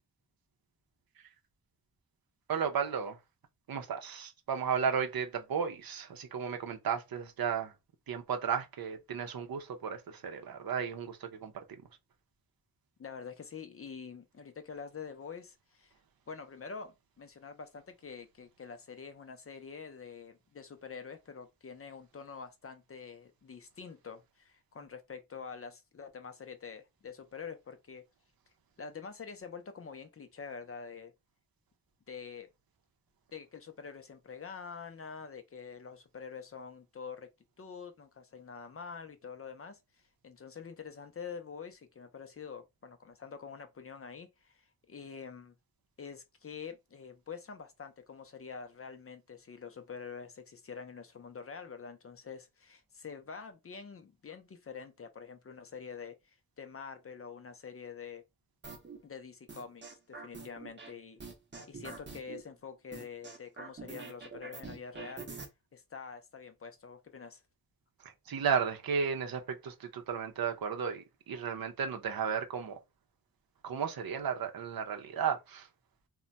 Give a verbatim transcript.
Hola Osvaldo, ¿cómo estás? Vamos a hablar hoy de The Boys, así como me comentaste ya tiempo atrás que tienes un gusto por esta serie, la verdad, y es un gusto que compartimos. La verdad es que sí, y ahorita que hablas de The Voice, bueno, primero mencionar bastante que, que, que la serie es una serie de, de superhéroes, pero tiene un tono bastante distinto con respecto a las, las demás series de, de superhéroes, porque las demás series se han vuelto como bien cliché, ¿verdad? De, de, de que el superhéroe siempre gana, de que los superhéroes son todo rectitud, nunca hacen nada malo y todo lo demás. Entonces lo interesante de The Voice y que me ha parecido, bueno, comenzando con una opinión ahí, em, es que eh, muestran bastante cómo sería realmente si los superhéroes existieran en nuestro mundo real, ¿verdad? Entonces se va bien, bien diferente a, por ejemplo, una serie de, de Marvel o una serie de, de D C Comics, definitivamente. Y, y siento que ese enfoque de, de cómo serían los superhéroes en la vida real está, está bien puesto. ¿Vos qué opinas? Sí, la verdad es que en ese aspecto estoy totalmente de acuerdo y, y realmente nos deja ver cómo, cómo sería en la, ra- en la realidad.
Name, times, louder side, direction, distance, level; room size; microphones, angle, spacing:
voice 1, 2.5-3.2 3.7-7.7 8.1-11.8 68.0-72.8 73.6-75.7, right 7 dB, 70° right, 0.6 m, -34 dB
voice 2, 13.0-15.9 16.3-28.0 28.8-31.1 32.1-32.5 33.3-37.3 37.6-39.8 40.2-45.5 46.0-58.2 59.0-61.2 61.6-65.3 65.7-67.4, left 6 dB, 40° left, 0.4 m, -46 dB
sound 1, 58.6-59.0 59.5-60.9 61.2-62.4 62.9-65.5, right 4 dB, 30° right, 0.6 m, -45 dB
2.2 x 2.2 x 3.8 m
wide cardioid pair, 105°, 37 cm